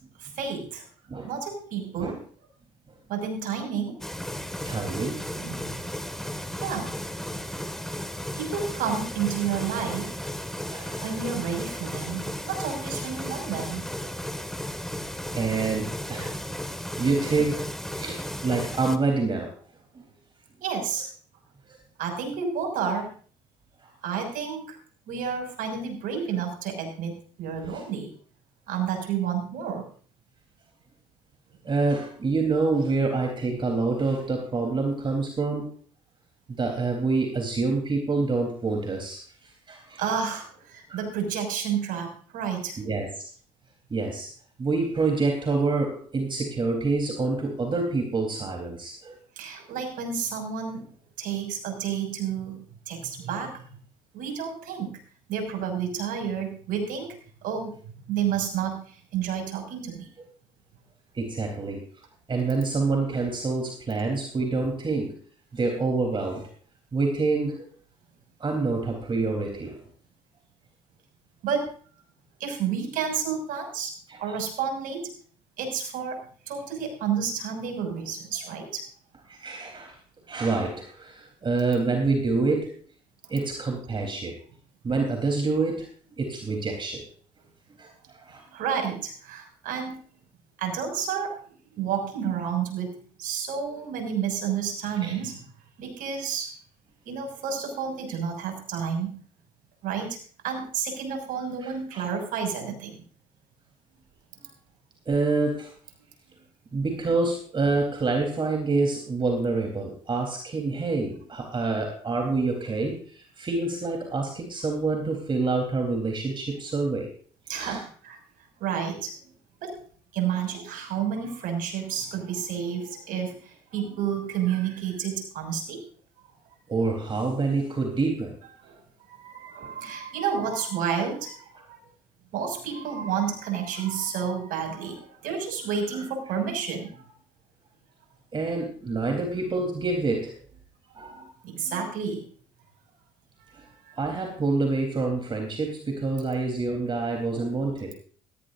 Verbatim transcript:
Faith, not in people, but in timing. Timing. Yeah, people come into your life when you're ready for them, not always when you want them. And you think, like, I'm ready now. Yes, I think we both are. I think we are finally brave enough to admit we are lonely and that we want more. Uh, you know where I think a lot of the problem comes from? That uh, we assume people don't want us. Ah, the projection trap, right. Yes. Yes. We project our insecurities onto other people's silence. Like when someone takes a day to text back, we don't think they're probably tired. We think, oh, they must not enjoy talking to me. Exactly. And when someone cancels plans, we don't think they're overwhelmed. We think I'm not a priority. But if we cancel plans or respond late, it's for totally understandable reasons, right? Right. Uh, when we do it, it's compassion. When others do it, it's rejection. Right. And adults are walking around with so many misunderstandings because, you know, first of all, they do not have time, right? And second of all, no one clarifies anything. Uh, because uh, clarifying is vulnerable. Asking, hey, h- uh, are we okay? Feels like asking someone to fill out a relationship survey. Right. But imagine how many friendships could be saved if people communicated honestly. Or how many could deepen. You know what's wild? Most people want connection so badly. They're just waiting for permission. And neither people give it. Exactly. I have pulled away from friendships because I assumed I wasn't wanted.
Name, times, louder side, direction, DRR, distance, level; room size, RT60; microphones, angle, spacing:
voice 1, 0.2-0.8 1.2-2.2 3.1-4.0 5.3-5.8 6.6-6.9 8.3-10.2 11.0-13.8 20.6-21.1 22.0-23.1 24.0-24.8 25.1-28.1 28.7-29.8 40.0-42.8 49.4-50.9 51.2-53.6 54.1-55.0 55.3-60.1 71.4-71.7 72.4-75.1 75.6-78.9 83.2-83.3 88.5-90.0 90.6-91.4 91.8-95.4 95.8-96.6 97.0-99.2 99.8-103.0 117.5-118.2 118.6-119.3 119.6-119.8 120.1-125.8 128.6-128.8 129.1-131.8 132.3-137.1 141.1-142.3 143.5-144.0, right 7 dB, 70° right, 4 dB, 6.4 m, -30 dB
sound 1, 4.0-19.0, equal, 5° left, 1.9 m, -35 dB
voice 2, 4.7-5.3 10.7-11.2 14.3-14.5 15.3-16.3 16.6-16.7 17.0-19.5 21.7-21.8 23.8-23.9 27.6-27.8 31.6-35.7 36.5-40.0 40.9-41.0 42.8-43.3 43.9-44.3 44.6-49.1 61.1-61.9 62.3-65.2 65.5-66.5 66.9-67.7 68.4-69.9 74.1-74.4 79.3-80.0 80.3-82.8 83.3-84.4 84.8-87.1 87.8-88.4 95.0-95.2 101.6-102.1 105.1-105.7 106.7-117.1 117.5-117.8 126.7-128.4 135.9-136.0 138.3-140.4 141.0-141.3 143.5-143.7 143.9-147.9, right 3 dB, 35° right, 3 dB, 3.8 m, -27 dB
17.0 x 15.0 x 2.7 m, 0.43 s
supercardioid pair, 80°, 14 cm